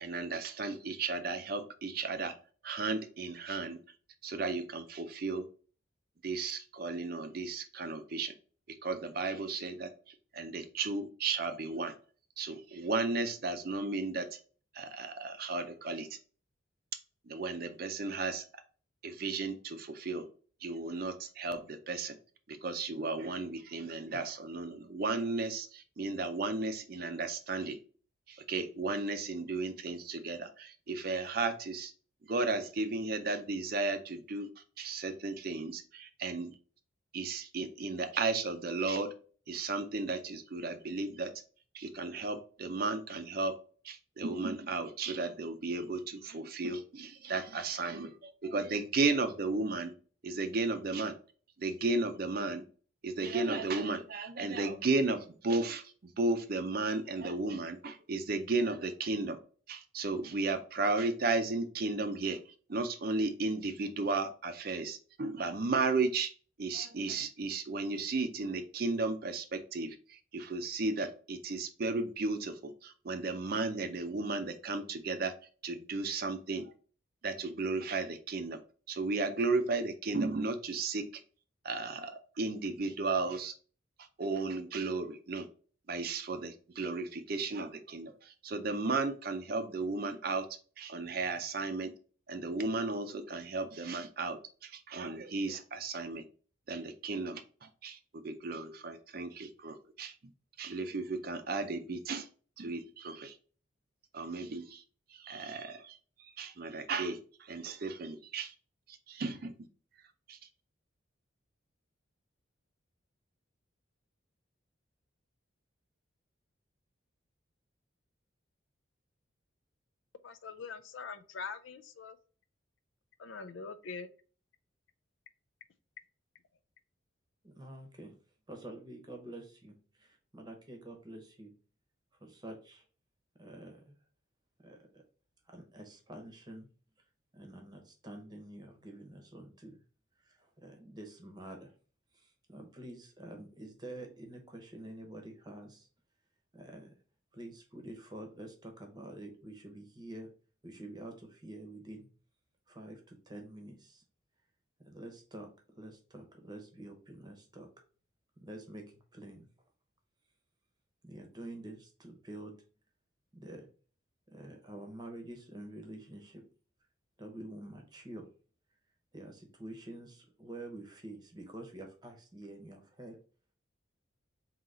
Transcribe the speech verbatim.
and understand each other, help each other hand in hand, so that you can fulfill this calling or this kind of vision. Because the Bible said that, and the two shall be one. So oneness does not mean that, uh, how to call it, that when the person has a vision to fulfill, you will not help the person because you are one with him and that's all. No, no, no. Oneness means that oneness in understanding. Okay, oneness in doing things together. If her heart is, God has given her that desire to do certain things, and is in, in the eyes of the Lord is something that is good. I believe that you can help, the man can help the woman out so that they will be able to fulfill that assignment. Because the gain of the woman is the gain of the man. The gain of the man is the gain of the woman. And the gain of both, both the man and the woman is the gain of the kingdom. So we are prioritizing kingdom here, not only individual affairs, but marriage is, is, is when you see it in the kingdom perspective, you could see that it is very beautiful when the man and the woman, they come together to do something that will glorify the kingdom. So we are glorifying the kingdom, not to seek uh, individuals' own glory, no, but it's for the glorification of the kingdom. So the man can help the woman out on her assignment, and the woman also can help the man out on his assignment. Then the kingdom will be glorified. Thank you, Prophet. I believe if you can add a bit to it, Prophet, or maybe uh, Mother K and Stephanie. Pastor Louis, I'm sorry, I'm driving, so I'm not doing okay. Okay, Pastor Louis, God bless you. Mother K, God bless you for such uh, uh, an expansion and understanding you have given us onto uh, this matter. Uh, please, um, is there any question anybody has? Uh, please put it forth. Let's talk about it. We should be here. We should be out of here within five to ten minutes. Uh, let's talk. Let's talk. Let's be open. Let's talk. Let's make it plain. We are doing this to build the uh, our marriages and relationship, that we will mature. There are situations where we face, because we have asked here and you have heard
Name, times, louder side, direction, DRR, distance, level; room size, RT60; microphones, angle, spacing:
voice 1, 0.0-2.3 2.6-3.8 4.2-5.4 6.2-8.3 8.8-11.9 12.4-14.3 14.7-16.1 17.3-18.4 19.0-20.3 20.6-22.1 22.5-27.8 28.3-31.9 32.3-34.5 34.8-36.5 37.1-39.1 39.5-41.3 41.7-43.5 43.8-49.9 50.2-51.1 51.6-52.6 53.0-59.4 59.7-62.4 62.7-66.3 66.6-75.3 75.6-76.7 77.2-78.6 78.9-81.1 81.6-83.5 84.2-85.5 85.9-90.5 90.8-91.9 92.3-96.2 96.7-97.4 97.8-98.0 98.2-100.1 100.6-102.3 102.6-103.4 104.1-104.8 105.1-106.0 106.4-108.5 109.1-109.5 110.3-110.4, right 3 dB, 50° right, 8 dB, 0.5 m, -34 dB
voice 2, 120.2-122.2 123.2-124.1, left 5 dB, 75° left, 12 dB, 0.4 m, -43 dB
voice 3, 127.4-128.2 128.5-131.5 132.2-132.9 133.4-134.0 134.6-135.0 135.5-136.7 137.3-139.8 140.2-141.7 142.2-145.9 146.5-146.9 147.3-150.3 150.6-152.1 152.7-154.0 154.8-157.7 158.4-159.5 161.0-162.5 163.3-163.7 164.3-166.4 167.2-168.3 169.1-173.2, right 1 dB, 20° right, 3 dB, 0.9 m, -48 dB
3.9 x 2.8 x 4.2 m, 0.40 s
head